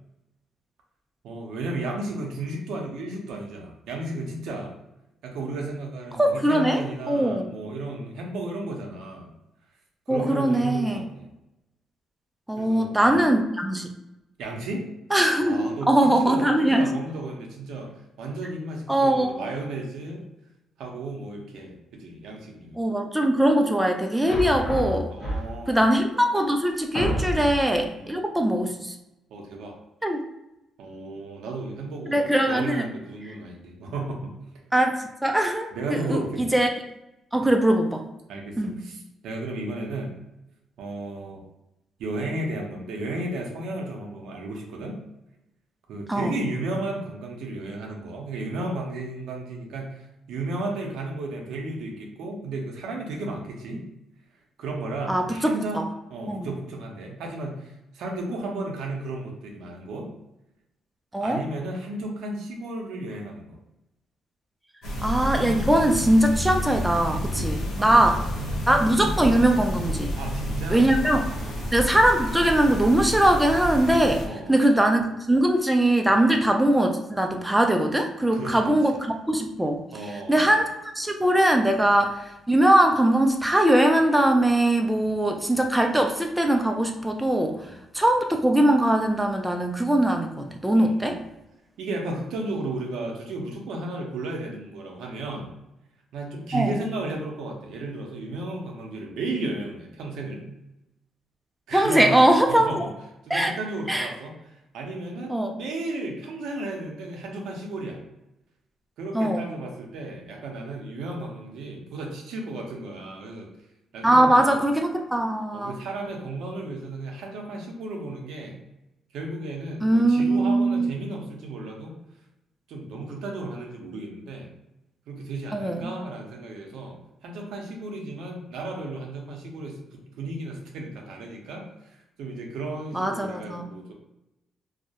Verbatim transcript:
어, 왜냐면 양식은 중식도 아니고 일식도 아니잖아. 양식은 진짜 약간 우리가 생각하는 어, 뭐 그러네? 맥달리언이나 어, 뭐 이런 햄버거 이런 거잖아. 어, 그런 거를 하는 것 같아. 그러네. 어, 그래서 나는 양식. 양식? 아, 너 어, 피자 나는 피자 안 양식. 먹는다고 했는데 진짜 완전 입맛이 그쪽인 거네. 어, 마요네즈 하고 뭐 이렇게 그지? 양식이면. 어, 막 좀 그런 거 좋아해. 되게 헤비하고. 그 어, 나는 햄버거도 솔직히 일주일에 일곱 번 먹을 수 있어. 어 대박. 어, 나도 그래, 햄버거 많이 먹는데 그러면은, 그 정도는 아닌데. 아, 진짜? 내가 그, 한번 으, 물어볼게. 이제, 어, 그래, 물어봐봐. 알겠어. 응. 내가 그럼 이번에는 어 여행에 대한 건데 여행에 대한 성향을 좀 한번 알고 싶거든. 그 되게 어, 유명한 관광지를 여행하는 거. 그러니까 유명한 관광지니까 유명한 데를 가는 거에 대한 밸류도 있겠고, 근데 그 사람이 되게 많겠지. 그런 거랑 아, 한정 북적북적. 어 어, 북적북적한데 하지만 사람들이 꼭 한 번은 가는 그런 곳들이 많은 곳. 어? 아니면은 한적한 시골을 여행하는 거. 아, 야, 이거는 진짜 취향 차이다. 그치? 나, 나 무조건 유명 관광지. 아 진짜? 왜냐면, 내가 사람 북적이는 거 너무 싫어하긴 하는데, 어 근데 그래도 나는 그 궁금증이 남들 다 본 거 어쨌든 나도 봐야 되거든? 그리고 그럴 것 가본 곳 같아. 가보고 싶어. 근데 어 한적한 시골은 내가 유명한 관광지 다 여행한 다음에 뭐 진짜 갈 데 없을 때는 가고 싶어도 처음부터 거기만 가야 된다면 나는 그거는 아닐 것 같아. 너는 어때? 이게 약간 극단적으로 우리가 둘 중에 무조건 하나를 골라야 되는 거라고 하면 난 좀 길게 어. 생각을 해볼 것 같아. 예를 들어서 유명한 관광지를 매일 여행을 해, 평생을. 평생, 어, 평생. 좀 더 극단적으로 나가서 아니면은 어, 매일 평생을 해야 되는데 한적한 시골이야. 그렇게 어. 따져봤을 때 약간 나는 유명한 관광지보다 지칠 것 같은 거야. 그래서 난 아, 맞아. 생각해보면 그렇긴 어, 그 하겠다. 사람의 건강을 위해서는 그냥 한적한 시골을 보는 게 결국에는 뭐 지루하거나 음, 재미는 없을지 몰라도 좀 너무 극단적으로 갔는지 모르겠는데 그렇게 되지 어. 않을까라는 생각이 돼서 한적한 시골이지만 나라별로 한적한 시골의 스- 부- 분위기나 스타일이 다 다르니까 좀 이제 그런 맞아, 식으로 맞아. 해가지고 좀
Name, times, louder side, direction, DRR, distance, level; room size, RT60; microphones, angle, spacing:
voice 1, 1.2-4.7 5.2-9.3 10.1-11.3 12.6-13.2 14.4-14.9 15.4-20.3 20.8-22.8 25.1-25.9 27.3-27.5 27.9-28.1 29.3-29.8 30.8-34.3 35.7-36.5 37.4-37.5 38.3-40.1 40.8-41.4 42.0-45.0 45.9-53.8 54.6-60.1 61.2-63.6 67.3-68.5 70.1-70.9 71.4-71.6 74.2-74.7 76.1-76.3 78.3-78.8 79.9-80.5 85.0-85.1 87.6-87.8 90.7-91.2 91.8-95.5 96.1-100.5 101.7-102.2 102.5-102.9 103.2-108.0 109.0-113.5 113.9-114.7 115.5-118.6 119.1-122.0 122.7-124.5 125.1-133.9, right 2 dB, 80° right, 1 dB, 0.5 m, -34 dB
voice 2, 6.2-7.5 10.1-11.0 12.5-13.9 15.1-15.5 15.9-16.9 18.9-19.5 22.8-25.1 25.7-29.0 30.0-30.2 32.1-32.9 34.7-36.7 37.3-38.0 38.6-38.8 46.1-46.3 55.1-55.8 56.3-56.5 61.1-61.4 65.0-68.2 68.7-70.1 70.7-71.2 71.7-79.8 80.3-87.6 87.9-91.2 96.5-96.7 101.7-102.8 103.3-103.5 103.9-104.1 105.3-105.5 109.1-109.4 114.0-115.8 119.8-120.9 125.5-125.9 132.9-133.7, right 1 dB, 5° right, 3 dB, 0.3 m, -21 dB
sound 1, 24.3-25.8 26.4-26.5 26.9-27.8, equal, 45° left, 0.7 m, -29 dB
sound 2, 64.8-74.2, equal, 80° left, 0.7 m, -30 dB
2.2 x 2.0 x 2.7 m, 0.92 s
cardioid pair, 90°, 0 cm